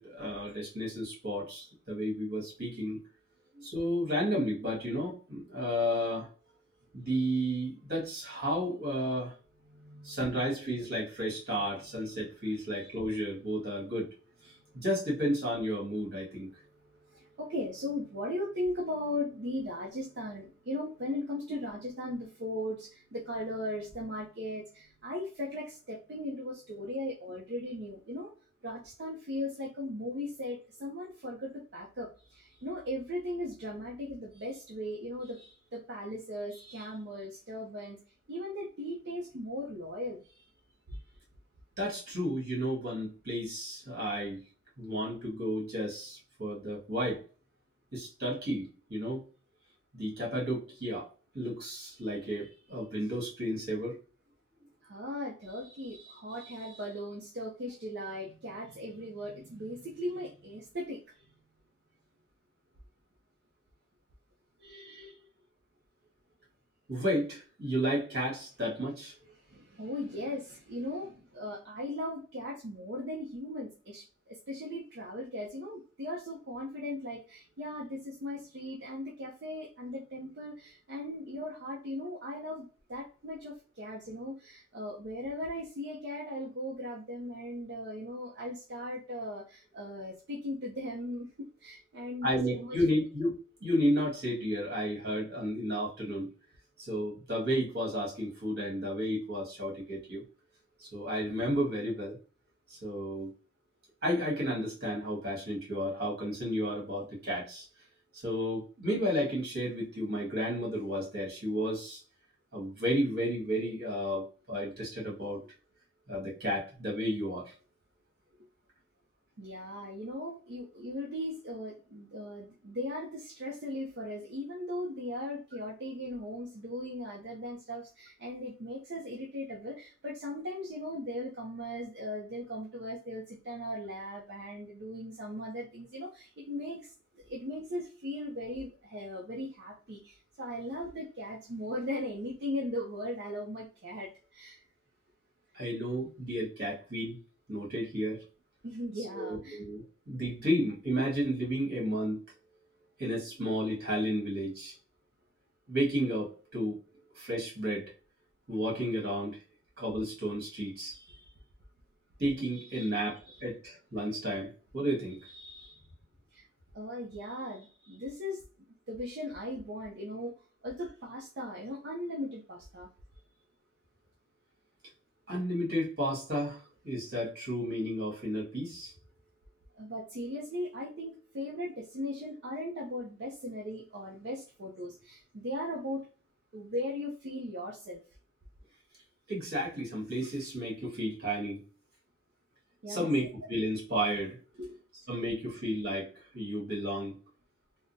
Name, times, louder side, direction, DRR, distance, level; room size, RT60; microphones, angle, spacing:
voice 1, 0.0-3.0 3.5-6.3 6.9-9.3 10.0-14.1 14.7-16.5 41.8-44.4 44.8-47.2 47.9-49.2 49.9-51.1 51.3-54.0 66.9-69.1 92.2-96.3 96.8-100.3 100.8-102.2 102.7-103.3 104.0-107.7 108.2-112.0 112.5-115.4 116.1-117.5 145.5-147.2 147.5-148.2 149.1-152.2 153.0-154.7 155.7-156.8 157.1-157.9 158.5-159.4 159.8-161.1 162.2-165.2 175.3-178.9 189.3-191.6 192.9-194.4 195.1-197.1, equal, 60° right, -3 dB, 1.6 m, -32 dB
voice 2, 9.7-10.4 11.5-12.1 17.0-28.3 28.6-38.0 38.3-40.4 54.8-61.0 64.6-65.2 69.5-74.0 74.3-92.8 119.4-144.6 148.6-149.6 162.5-162.9 163.2-163.4 165.2-165.8 166.3-166.5 166.7-168.4 168.9-170.4 170.6-172.9 179.7-186.1 186.5-188.0 192.8-193.1 194.6-194.8, left 1 dB, 75° right, -2 dB, 0.6 m, -38 dB
3.7 x 2.1 x 2.6 m, 0.37 s
head